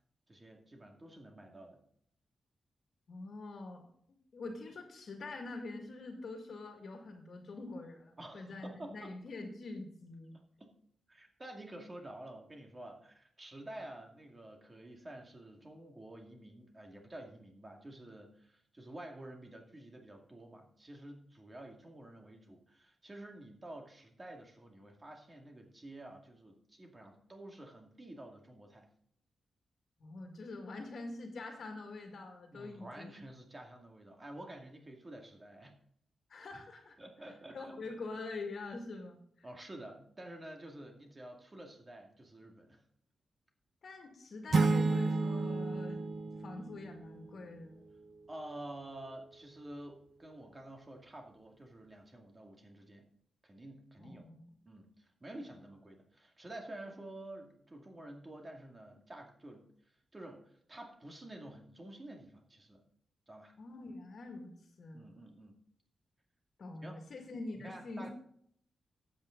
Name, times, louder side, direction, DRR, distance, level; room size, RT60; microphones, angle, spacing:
voice 1, 0.3-1.8 8.2-9.1 10.6-10.7 11.1-28.9 32.5-35.7 37.0-37.7 39.4-42.8 48.3-53.0 53.4-54.2 54.7-62.8 63.3-63.5 64.9-65.6 66.8-67.0 67.6-68.1, right 1 dB, 25° right, 2 dB, 2.2 m, -50 dB
voice 2, 3.1-3.8 4.3-10.4 30.0-33.2 36.3-37.0 37.5-39.2 43.8-46.0 46.4-47.8 54.0-54.4 63.6-64.5 64.8-65.1 66.6-68.1, left 3 dB, 60° left, 2 dB, 2.0 m, -45 dB
Ab ouch, 44.5-47.3, right 3 dB, 55° right, 0.8 m, -31 dB
12.5 x 8.6 x 3.9 m, 0.66 s
wide cardioid pair, 115°, 0 cm